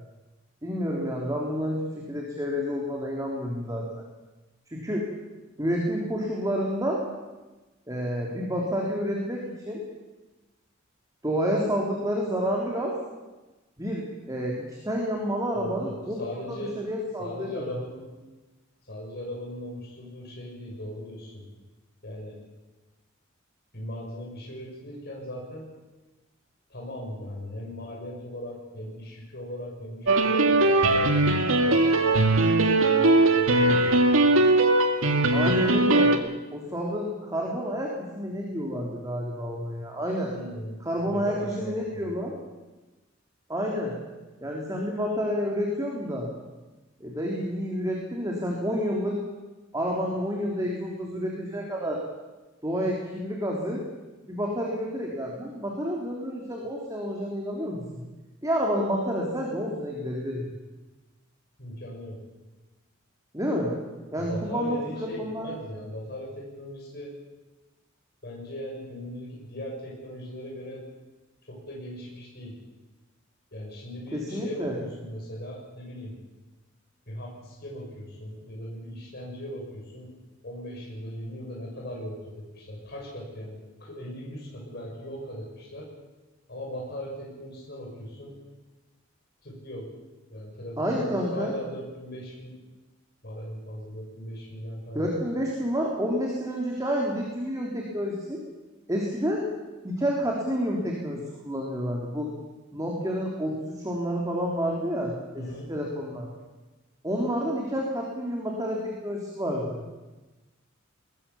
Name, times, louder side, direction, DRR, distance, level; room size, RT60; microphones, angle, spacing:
voice 1, 0.6-3.9 4.7-5.1 5.6-7.0 7.9-9.8 11.2-12.9 13.8-16.2 16.5-17.6 35.3-36.1 36.5-40.3 40.8-42.3 43.5-43.9 44.4-46.3 47.0-49.2 49.7-52.0 52.6-53.8 54.3-58.0 58.4-60.5 63.3-63.7 64.1-65.5 74.1-74.8 90.8-91.5 94.9-98.4 98.9-99.4 99.8-102.3 102.7-105.4 105.7-106.3 107.0-109.8, equal, 15° right, -2 dB, 3.5 m, -29 dB
voice 2, 15.5-16.7 17.2-18.1 18.8-21.4 22.0-22.4 23.7-25.7 26.7-31.2 31.6-34.2 40.3-42.1 61.6-62.2 64.2-67.1 68.2-70.8 71.5-72.6 73.5-76.2 77.1-80.1 80.4-85.9 86.5-88.4 89.4-89.9 90.3-92.6 93.2-95.1 105.3-105.7, equal, 50° left, -3 dB, 7.0 m, -39 dB
sound 1, 30.1-36.2, right 2 dB, 90° right, 2.2 m, -20 dB
22.0 x 20.5 x 7.2 m, 1.1 s
head